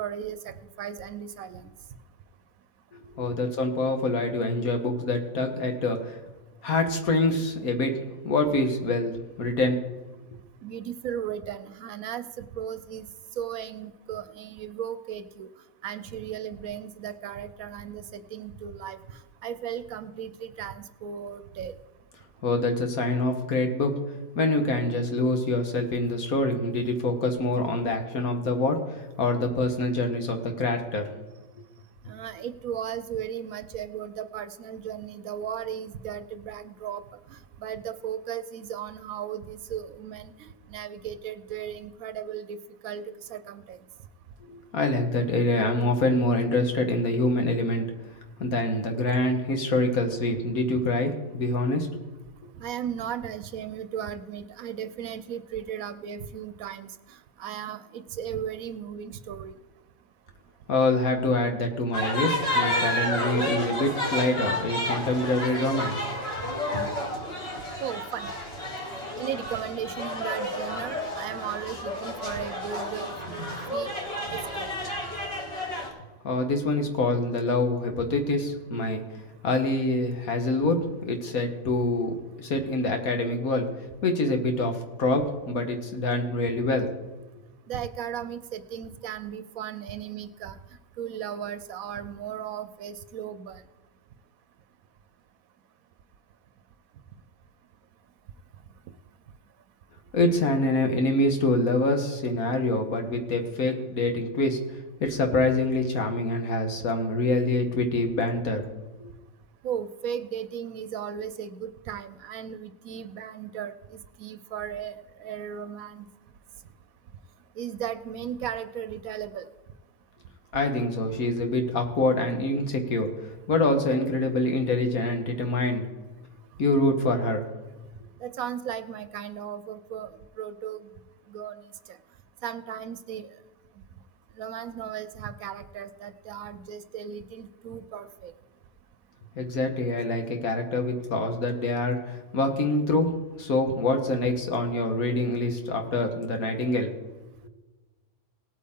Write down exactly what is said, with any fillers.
courage, sacrifice, and resilience. Oh, that sounds powerful. I do enjoy books that tug at uh, heartstrings a bit. What is well written? Beautiful written. Hannah's prose is so enc- evocative, and she really brings the character and the setting to life. I felt completely transported. Oh, that's a sign of great book when you can just lose yourself in the story. Did it focus more on the action of the war or the personal journeys of the character? Uh, it was very much about the personal journey. The war is that backdrop, but the focus is on how these women navigated their incredible difficult circumstances. I like that area. I'm often more interested in the human element than the grand historical sweep. Did you cry? Be honest. I am not ashamed to admit I definitely treated up a few times. I am, it's a very moving story. I'll have to add that to my list. My current read is a bit lighter, a contemporary romance. Oh, fun. Any recommendation in that genre? I am always looking for a good free escape. Uh, this one is called The Love Hypothesis by Ali Hazelwood. It's set to set in the academic world, which is a bit of trope, but it's done really well. The academic settings can be fun, anemic uh, to lovers, or more of a slow burn. It's an ene- enemies to lovers scenario, but with a fake dating twist. It's surprisingly charming and has some really witty banter. Oh, fake dating is always a good time, and witty banter is key for a, a romance. Is that main character retailable? I think so. She is a bit awkward and insecure, but also incredibly intelligent and determined. You root for her. That sounds like my kind of a pro- protagonist. Sometimes the romance novels have characters that are just a little too perfect. Exactly, I like a character with flaws that they are working through. So, what's the next on your reading list after The Nightingale?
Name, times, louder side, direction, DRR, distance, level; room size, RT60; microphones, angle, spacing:
voice 1, 0.0-1.7 10.6-13.1 13.4-15.5 15.8-21.7 32.1-37.0 37.3-42.6 42.8-43.8 52.6-59.5 67.8-68.3 69.2-73.9 74.3-74.7 87.7-90.6 91.0-93.6 109.6-114.9 115.2-116.1 117.6-119.5 128.2-130.9 131.3-131.6 131.9-132.0 132.4-133.3 134.4-138.3, right 9 dB, 70° right, 12 dB, 1.1 m, -36 dB
voice 2, 3.1-6.2 6.6-9.8 22.4-24.0 24.4-31.2 44.5-47.9 48.4-52.0 60.7-66.1 76.2-79.0 79.4-80.8 81.1-83.7 84.0-86.9 100.1-104.6 105.0-108.7 109.0-109.1 120.5-125.9 126.6-127.5 139.4-146.9, left 2 dB, 70° left, 5 dB, 1.8 m, -26 dB
sound 1, 61.9-75.9, left 1 dB, 40° left, 2.8 m, -31 dB
18.0 x 8.4 x 3.7 m, 1.2 s
omnidirectional pair, 1.6 m